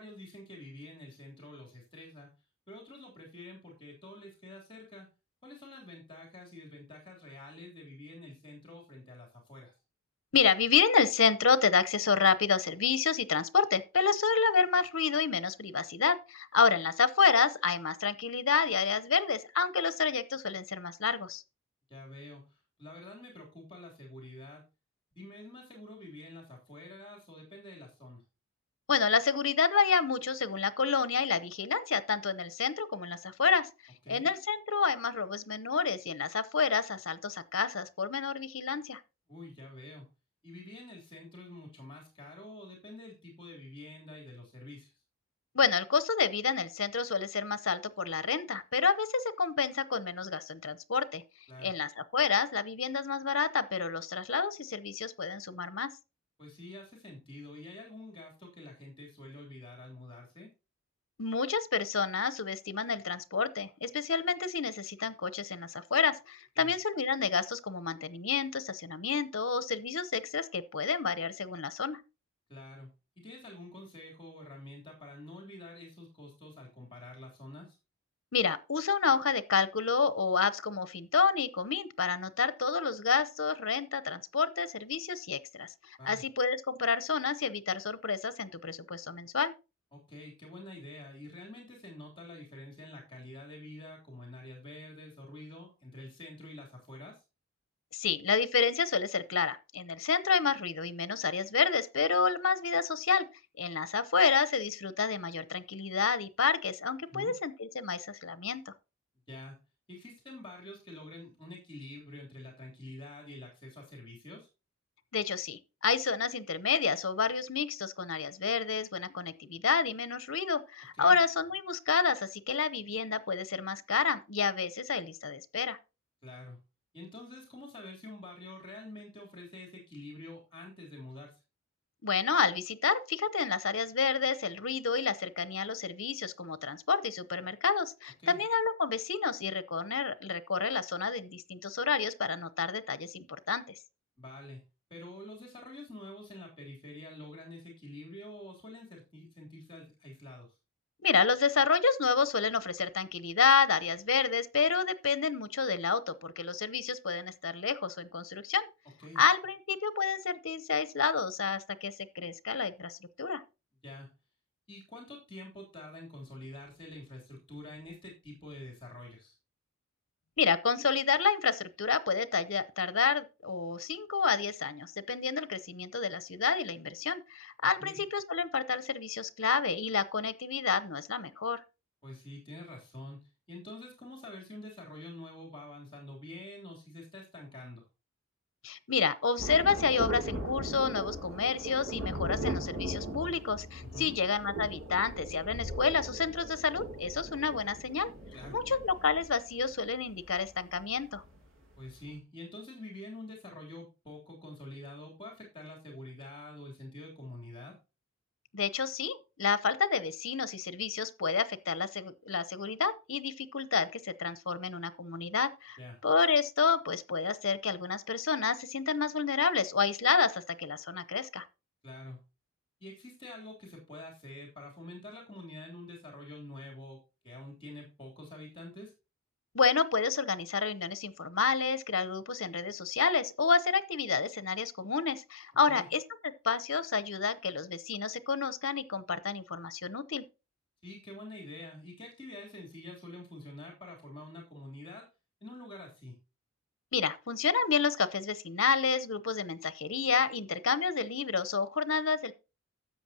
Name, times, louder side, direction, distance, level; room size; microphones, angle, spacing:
voice 1, 0.0-2.3 2.7-5.1 5.4-9.7 21.9-22.4 22.8-24.6 25.1-28.2 34.0-34.3 39.3-40.1 40.4-44.9 51.5-51.7 56.4-60.5 66.6-66.7 72.5-72.9 73.2-77.8 86.0-86.2 89.9-97.2 107.1-107.3 109.3-109.6 109.9-114.5 120.9-121.2 126.2-126.6 126.9-131.4 138.2-138.4 144.2-144.6 144.9-150.5 159.0-159.2 163.8-164.1 164.7-169.3 177.8-178.0 182.0-183.2 183.5-187.8 193.8-194.1 198.3-198.6 201.8-207.7 215.8-216.0 221.8-222.2 222.8-227.0 227.2-228.9 235.7-235.9 240.8-245.1 245.4-246.1, left 2 dB, 25° left, 3.2 m, -47 dB
voice 2, 10.3-21.4 28.9-33.7 34.1-39.0 45.5-51.2 51.6-55.9 61.2-72.0 78.3-85.7 86.0-89.5 97.9-103.2 103.6-108.7 115.1-125.8 132.0-143.8 151.0-158.7 159.2-163.4 170.4-181.6 188.6-198.1 198.5-201.2 208.5-221.5 229.5-236.0 236.4-240.2 246.9-252.3, left 5 dB, 70° left, 0.8 m, -29 dB
Thunder, 189.4-201.4 201.6-201.7, right 1 dB, 70° right, 2.9 m, -39 dB
13.0 x 8.1 x 2.8 m
head